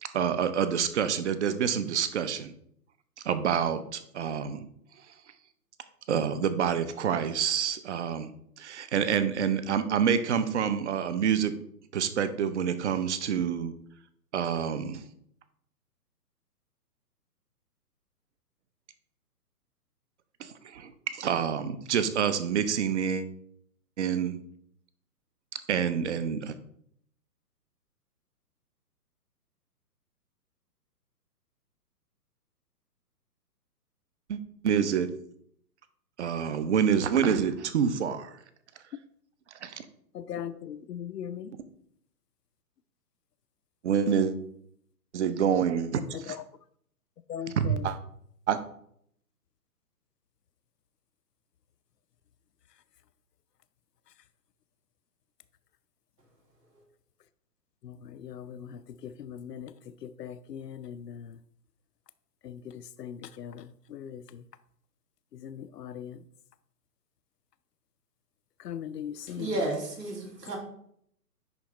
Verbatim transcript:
uh, a, a discussion. There, there's been some discussion about um, uh, the body of Christ, um, and and and I, I may come from a music perspective when it comes to um, um, just us mixing in, in and and. Is it uh, when is when is it too far? Adante, can you hear me? When is, is it going? I, I, All right, y'all. We're gonna have to give him a minute to get back in and uh, and get his thing together. Where is he? He's in the audience. Carmen, do you see him? Yes, he's come.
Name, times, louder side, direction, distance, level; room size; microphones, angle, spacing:
voice 1, 0.0-2.5 3.2-4.7 6.1-8.3 8.6-11.6 11.9-13.8 14.3-15.0 20.4-23.2 24.0-24.4 25.5-26.6 34.3-35.1 36.2-38.3 39.6-39.9 43.8-44.4 45.1-46.4 47.6-48.0 48.5-48.6, right 7 dB, 45° right, 0.7 m, -27 dB
voice 2, 40.1-41.5 46.1-46.4 47.3-47.9 57.8-59.7 60.0-61.4 62.4-64.4 65.3-66.2 68.6-69.5, left 9 dB, 80° left, 0.6 m, -40 dB
voice 3, 69.3-70.6, right 2 dB, 80° right, 2.5 m, -32 dB
10.5 x 3.6 x 3.1 m
figure-of-eight pair, 130°, 48 cm